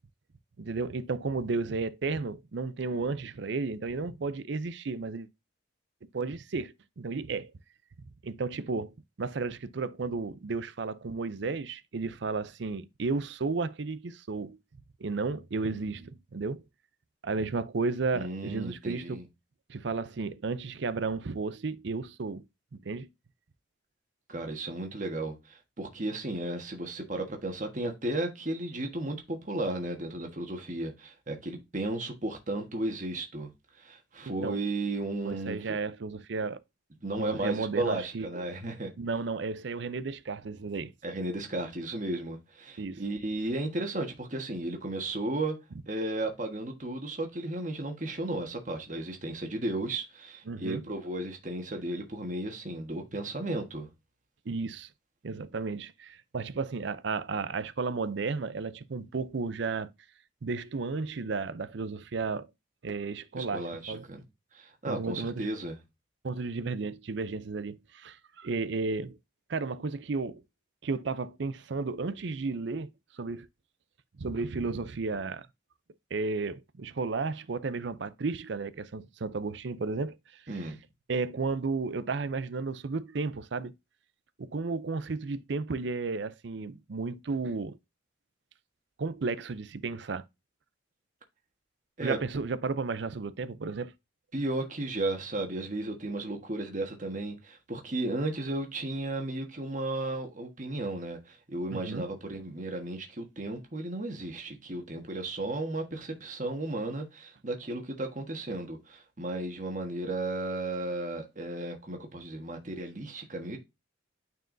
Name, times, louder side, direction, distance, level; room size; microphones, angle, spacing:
voice 1, 0.6-5.3 6.1-7.5 8.2-14.6 15.0-16.6 17.2-19.2 19.7-22.4 22.8-23.1 34.3-34.6 35.2-36.6 37.2-38.4 39.0-40.9 42.8-43.0 50.5-50.8 54.5-54.9 55.2-59.9 60.4-62.5 62.8-64.0 64.9-65.5 66.2-69.2 69.5-70.4 70.8-73.5 74.2-75.5 76.1-80.4 81.1-83.7 84.4-87.8 89.0-90.2 92.0-93.9 101.7-102.0, right 4 dB, 65° right, 0.5 m, -33 dB
voice 2, 18.1-19.3 24.3-33.5 33.8-35.7 37.0-38.9 41.0-45.6 45.9-53.9 63.4-64.2 64.5-65.8 80.5-80.8 92.0-92.2 94.3-113.6, right 2 dB, 40° right, 1.4 m, -34 dB
9.1 x 4.6 x 2.6 m
head